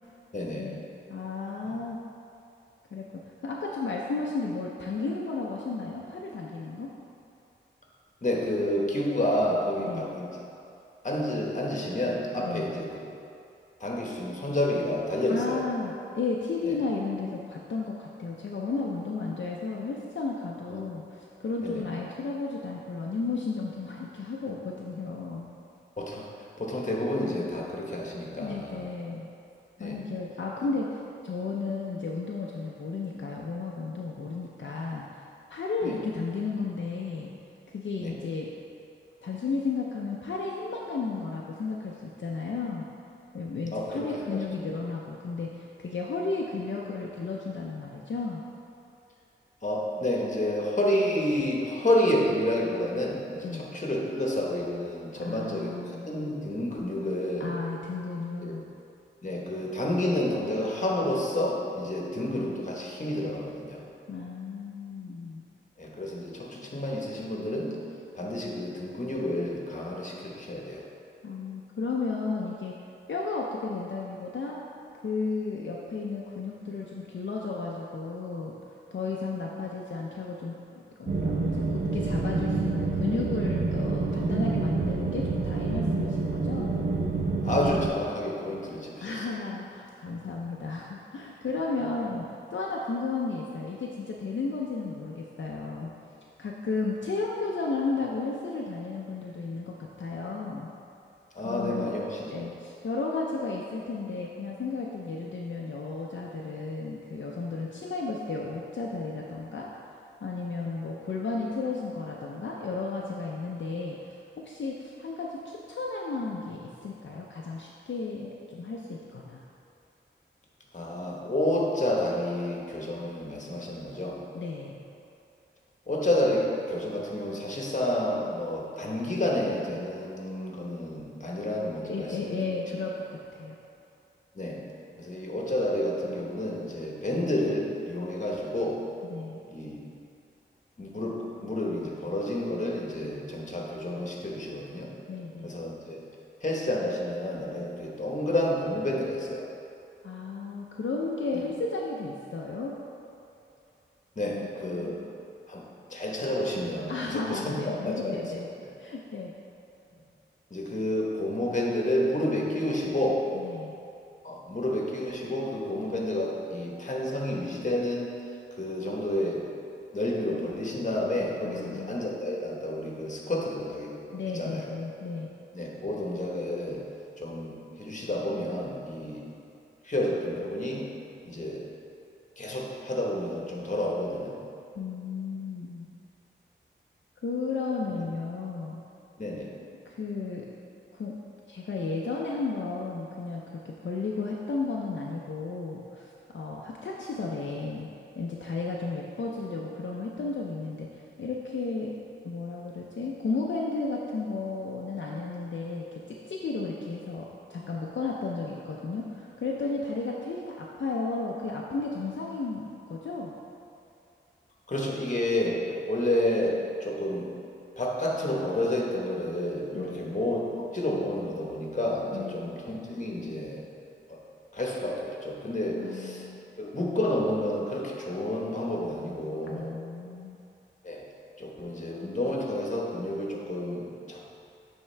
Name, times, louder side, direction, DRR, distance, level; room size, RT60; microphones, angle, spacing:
voice 1, 0.3-0.7 1.6-1.7 8.2-10.4 11.0-12.9 13.8-15.6 16.6-16.8 20.7-20.8 21.6-21.8 26.0-26.3 26.6-28.8 29.8-30.0 35.8-35.9 38.0-38.1 43.7-44.4 49.6-55.8 56.1-57.5 58.4-58.6 59.2-63.8 65.8-67.8 68.1-70.8 87.4-89.2 101.3-102.3 120.7-124.2 125.9-132.4 134.3-134.6 135.0-138.8 139.5-139.8 140.8-144.9 145.4-146.0 146.4-149.5 151.3-151.4 154.2-154.9 155.5-155.6 155.9-158.4 160.5-163.2 164.2-168.1 168.6-169.4 169.9-173.9 174.3-174.7 175.5-176.8 177.2-179.3 179.8-180.9 181.2-181.7 182.4-184.4 189.2-189.5 214.7-217.3 217.8-223.7 224.1-224.2 224.5-226.3 226.6-229.7 230.8-231.0 231.4-234.3, left 1 dB, 40° left, -2 dB, 1.0 m, -30 dB
voice 2, 1.1-2.0 2.9-6.9 9.8-10.1 12.4-12.7 15.3-25.5 28.4-29.3 29.8-35.2 35.5-37.3 37.7-38.5 39.2-42.8 43.3-48.4 53.4-53.6 55.2-56.1 57.4-58.6 64.1-65.4 71.2-72.8 73.1-74.6 75.0-78.6 78.9-80.6 81.0-86.8 89.0-95.9 96.4-100.7 101.4-101.9 102.3-109.7 110.2-119.4 124.3-124.8 131.9-132.9 133.3-133.6 139.1-139.4 145.1-145.5 150.0-152.7 154.3-155.0 156.9-158.5 158.8-159.3 163.4-163.8 171.4-172.0 174.1-175.3 184.7-185.9 187.2-188.8 189.9-190.5 190.9-191.1 191.5-197.9 198.2-201.9 202.2-213.4 219.7-220.1 222.1-222.5 225.8-226.4 229.5-230.4, left 4 dB, 70° left, -2 dB, 0.5 m, -33 dB
sound 1, 81.1-87.9, right 3 dB, 55° right, 0.6 m, -28 dB
8.8 x 3.6 x 3.2 m, 2.6 s
wide cardioid pair, 65°, 20 cm